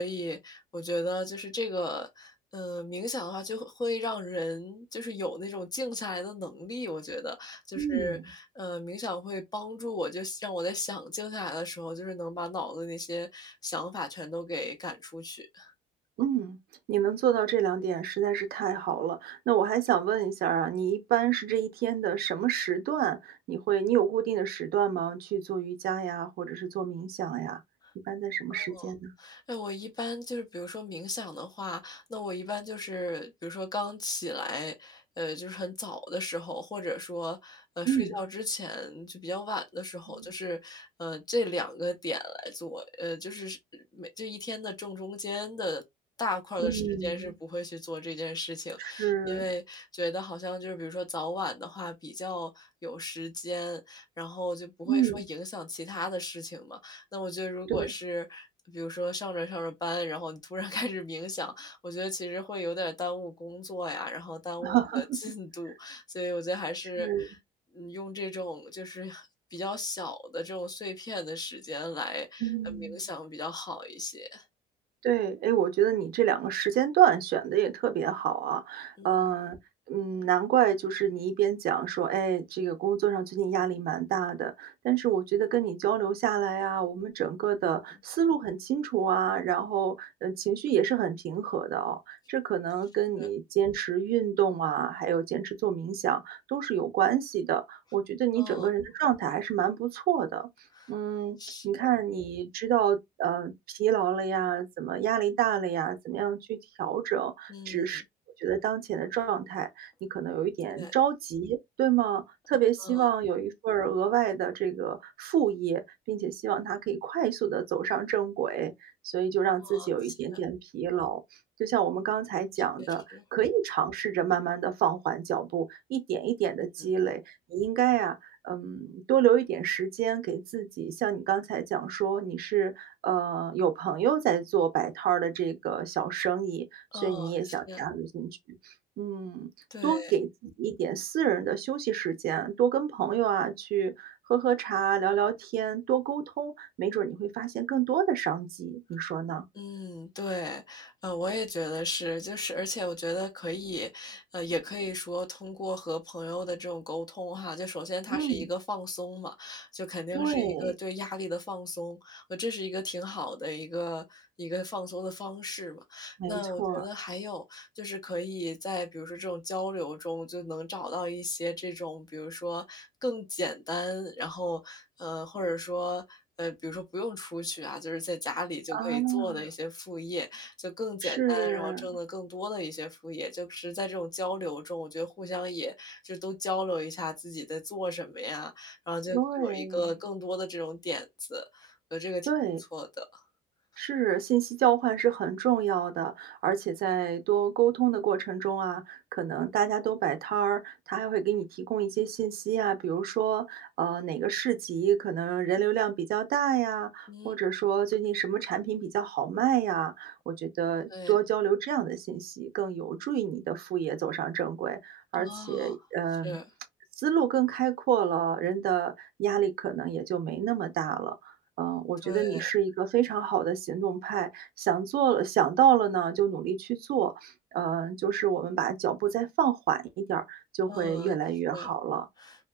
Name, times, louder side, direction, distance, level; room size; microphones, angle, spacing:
voice 1, 0.0-15.7 28.5-28.9 29.2-45.8 46.2-67.4 67.7-74.4 79.0-79.2 93.2-93.3 98.4-98.7 100.7-100.9 101.4-101.9 107.5-107.8 110.7-110.9 112.8-113.1 119.4-120.4 122.8-122.9 123.1-123.2 126.6-126.7 136.9-137.8 139.7-140.1 149.5-192.3 192.7-193.2 207.1-207.3 210.9-211.2 215.2-215.8 216.2-216.4 222.0-222.5 230.7-231.1 231.5-231.7 232.2-232.4, left 1 dB, 25° left, 0.6 m, -35 dB
voice 2, 7.7-8.2 16.2-16.6 16.9-27.6 28.1-29.1 37.8-38.1 40.1-40.3 46.6-47.3 48.8-49.5 54.9-55.2 57.7-57.9 64.6-65.2 67.0-67.3 72.4-73.1 75.0-79.6 79.9-100.5 100.9-101.4 101.6-108.0 108.4-121.2 121.6-138.3 138.6-139.5 139.8-149.4 158.1-158.5 160.1-160.7 166.2-166.8 178.7-179.4 181.0-182.0 189.1-189.8 192.3-192.6 193.8-216.4 217.0-232.1, right 10 dB, 65° right, 0.6 m, -28 dB
2.7 x 2.1 x 2.2 m
cardioid pair, 110°, 17 cm